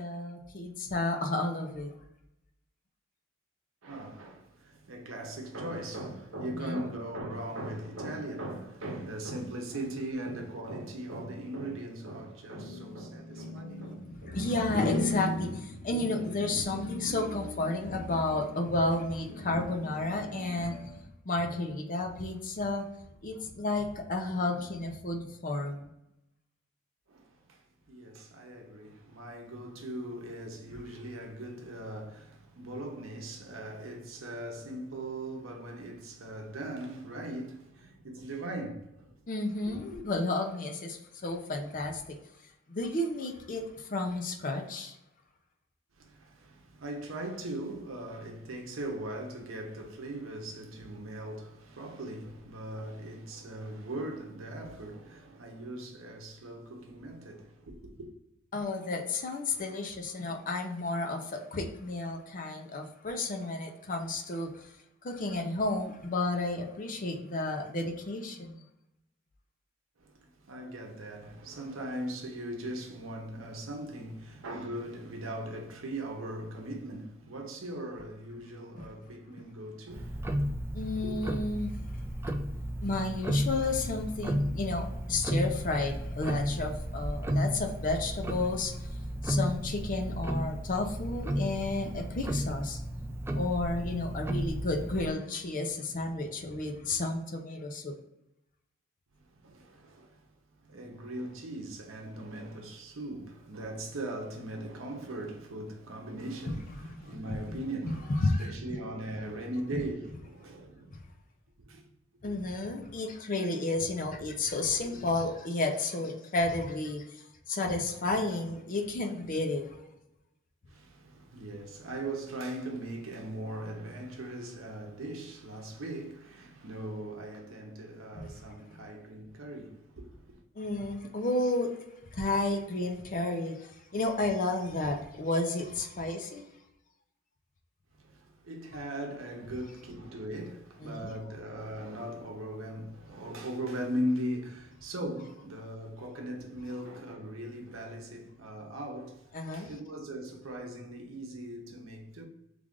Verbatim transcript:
uh, pizza, all of it. A classic choice. You can't Mm-hmm. go wrong with Italian. The simplicity and the quality of the ingredients are just so satisfying. Yeah, exactly. And you know, there's something so comforting about a well-made carbonara and margherita pizza. It's like a hug in a food form. Yes, I agree. My go-to is usually a good uh, bolognese. Uh, it's uh, simple, but when it's uh, done right, it's divine. Mm-hmm. Bolognese is so fantastic. Do you make it from scratch? I try to. Uh, it takes a while to get the flavors to melt properly, but it's uh, worth the effort. I use a slow cooking method. Oh, that sounds delicious. You know, I'm more of a quick meal kind of person when it comes to cooking at home, but I appreciate the dedication. I get that. Sometimes you just want uh, something good without a three hour commitment. What's your uh, usual uh, quick meal go to? Mm, my usual is something, you know, stir fried, lots of uh, lots of vegetables, some chicken or tofu, and a quick sauce, or you know, a really good grilled cheese sandwich with some tomato soup. A grilled cheese and tomato soup. That's the ultimate comfort food combination, in my opinion, especially on a rainy day. Mm-hmm. It really is, you know, it's so simple yet so incredibly satisfying. You can't beat it. Yes, I was trying to make a more adventurous uh, dish last week, though I attempted uh, some Thai green curry. Mm, oh, Thai green curry. You know, I love that. Was it spicy? It had a good kick to it, but Mm-hmm. uh, not overwhelm- or overwhelmingly so. The coconut milk uh, really balanced it uh, out. Uh-huh. It was uh, surprisingly easy to make too.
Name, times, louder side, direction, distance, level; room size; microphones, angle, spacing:
voice 1, 0.0-1.9 6.5-6.9 12.5-22.9 23.2-25.9 39.3-42.2 42.7-44.9 58.5-64.7 65.0-68.6 78.7-78.9 80.7-82.0 82.8-88.9 89.2-92.8 93.3-97.9 106.5-107.6 107.8-108.5 109.7-109.8 112.2-119.7 128.1-128.3 130.6-131.7 132.1-136.4 140.8-141.1 149.3-149.7, left 2 dB, 45° left, 0.6 m, -32 dB
voice 2, 3.8-14.5 27.1-27.6 27.9-39.1 39.9-40.0 46.0-58.1 70.0-80.4 81.0-81.1 99.4-100.2 100.6-111.0 111.6-111.8 114.8-115.0 120.7-130.4 138.0-152.2, right 1 dB, 85° right, 0.8 m, -39 dB
Tick-tock, 79.9-95.1, equal, 10° right, 0.3 m, -33 dB
3.3 x 2.4 x 3.6 m
head